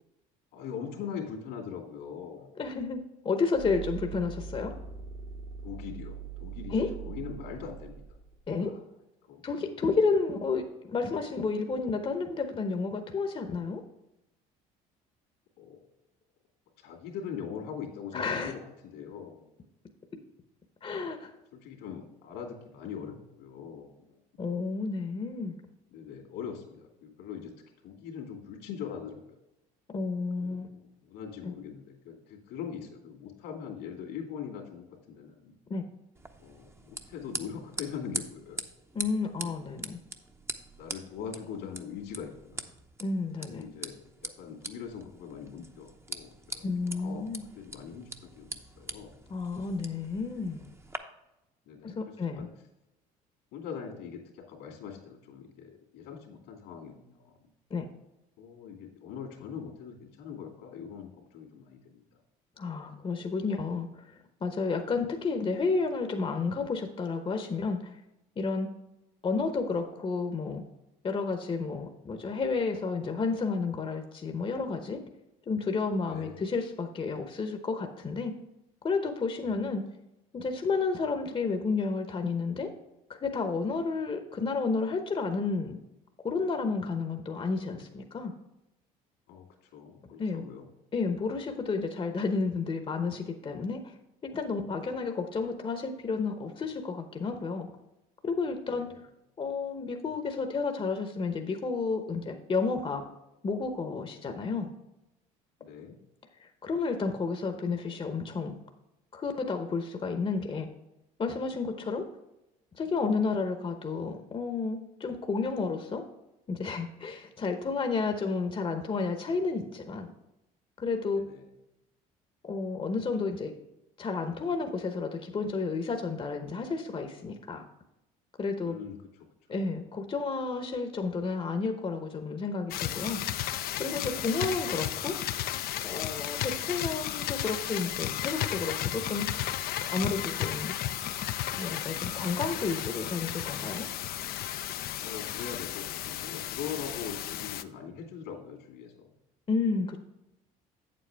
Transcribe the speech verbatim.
아 이거 엄청나게 불편하더라고요. 어디서 제일 좀 불편하셨어요? 독일이요. 독일이 진짜 에? 거기는 말도 안 됩니다. 에? 거 독일 독일은 뭐 말씀하신 뭐 일본이나 다른 데보단 영어가 통하지 않나요? 어 자기들은 영어를 하고 있다고 생각하는 것 같은데요. 솔직히 좀 알아듣기 많이 어렵고요. 어 네. 네네. 어려웠습니다. 그 별로 이제 특히 독일은 좀 불친절하더라고요. 그 어. 문화인지 네. 모르겠는데 그 그 그런 게 있어요. 그 못하면 예를 들어 일본이나 중국 같은 데는 네. 어 못해도 노력하려는 게 보여요. 음 아 네네. 나를 도와주고자 하는 의지가 있구나. 음 근데 네네. 이제 약간 독일에서 그걸 많이 못 느껴 갖고 그래 가지고 아 음. 그때 좀 많이 힘줬던 기억이 있어요. 아 네. 네네. 그래서 그래서 네. 약간 혼자 다닐 때 이게 특히 아까 말씀하신 대로 좀 이게 예상치 못한 상황이 오면 네. '어 이게 언어를 전혀 못해도 괜찮은 걸까?' 요런 걱정이 좀 많이 됩니다. 아 그러시군요. 맞아요. 약간 특히 인제 해외여행을 좀 안 가 보셨다라고 하시면 이런 언어도 그렇고 뭐 여러 가지 뭐 뭐죠? 해외에서 인제 환승하는 거랄지 뭐 여러 가지 좀 두려운 마음이 네. 드실 수밖에 없으실 것 같은데 그래도 보시면은 인제 수많은 사람들이 외국 여행을 다니는데 그게 다 언어를 그 나라 언어를 할 줄 아는 고런 나라만 가는 건 또 아니지 않습니까? 어 그쵸. 네. 그렇더라고요. 예. 모르시고도 이제 잘 다니는 분들이 많으시기 때문에 일단 너무 막연하게 걱정부터 하실 필요는 없으실 것 같긴 하고요. 그리고 일단 네. 어 미국에서 태어나 자라셨으면 이제 미국 인제 영어가 모국어시잖아요. 네. 그러면 일단 거기서 베네핏이 엄청 크다고 볼 수가 있는 게 말씀하신 것처럼 세계 어느 나라를 가도 어 좀 공용어로서 인제 잘 통하냐 좀 잘 안 통하냐의 차이는 있지만 그래도 네네. 어 어느 정도 이제 잘 안 통하는 곳에서라도 기본적인 의사 전달을 인제 하실 수가 있으니까 그래도 음 그쵸, 그쵸. 예 걱정하실 정도는 아닐 거라고 좀 생각이 되고요. 그리고 또 동양은 그렇고 어 베트남도 그렇고 인제 태국도 그렇고 쪼끔 아무래도 좀 뭐랄까요? 좀 관광지 위주로 다니실 건가요? 어 그래야 될 것 같은데요. 그러라고 얘기를 많이 해 주더라고요 주위에서. 음 그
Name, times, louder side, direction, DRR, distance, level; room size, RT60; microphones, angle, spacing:
voice 1, 0.5-2.5 5.6-8.0 8.5-8.8 9.2-9.6 15.6-15.8 16.8-18.6 18.9-19.5 21.5-24.5 25.9-27.5 27.8-29.4 30.4-35.6 36.4-38.6 39.4-39.5 40.8-42.6 43.4-47.3 47.6-49.2 51.7-52.5 53.5-57.3 58.4-62.0 76.1-76.4 79.4-79.7 89.3-90.7 98.7-99.0 105.6-106.0 121.1-121.5 128.6-129.7 145.0-149.1, left 7 dB, 80° left, 1 dB, 2.4 m, -42 dB
voice 2, 2.6-4.7 6.7-6.9 8.5-8.8 9.4-13.8 18.1-18.5 20.8-21.3 24.4-25.6 29.9-30.7 31.4-31.5 35.7-35.8 38.9-40.0 43.0-43.7 46.6-47.4 49.3-50.6 51.8-52.5 57.7-57.8 62.6-64.1 64.4-67.9 68.4-68.7 69.2-70.6 71.0-75.0 75.5-78.3 78.8-79.9 80.3-82.7 83.1-85.8 86.2-88.3 90.2-90.5 90.9-94.0 94.2-97.7 98.2-98.9 99.4-103.0 103.4-104.7 106.4-108.5 109.1-110.7 111.2-112.1 112.7-116.0 116.5-120.1 120.8-121.2 122.4-123.5 124.0-127.6 128.4-128.8 129.5-133.2 133.8-135.2 135.8-139.3 139.9-140.7 141.6-143.9 149.5-150.0, left 4 dB, 30° left, 5 dB, 0.9 m, -31 dB
sound 1, 3.5-8.4, right 7 dB, 55° right, 1.4 m, -41 dB
sound 2, 36.1-51.0, right 2 dB, 15° right, 0.8 m, -43 dB
sound 3, 132.7-147.6, left 12 dB, 60° left, 0.5 m, -34 dB
8.2 x 7.7 x 3.4 m, 0.91 s
supercardioid pair, 75°, 17 cm